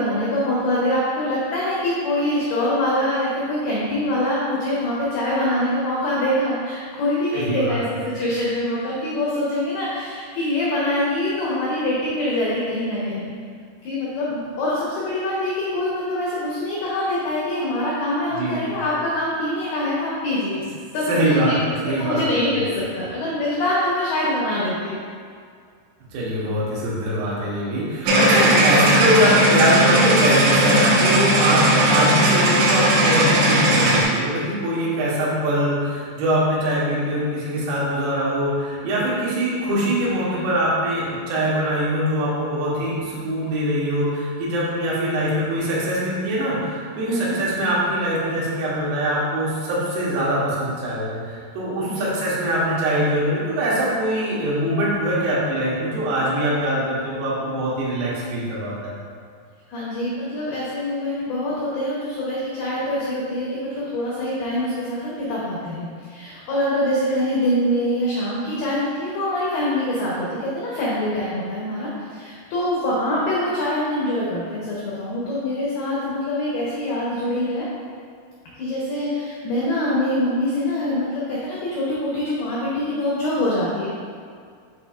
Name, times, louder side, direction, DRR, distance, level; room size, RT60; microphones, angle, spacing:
voice 1, 0.0-13.3 13.8-20.6 20.9-21.5 22.0-25.0 47.1-47.4 51.8-52.1 59.7-77.7 78.5-83.9, left 1 dB, 90° left, -6 dB, 2.2 m, -24 dB
voice 2, 7.3-7.8 18.3-18.7 21.1-22.2 22.5-22.6 26.1-59.0, equal, 90° right, -6 dB, 4.0 m, -23 dB
sound 1, 28.1-34.0, right 1 dB, 70° right, 3.2 m, -17 dB
10.0 x 4.3 x 2.4 m, 2.1 s
omnidirectional pair, 5.9 m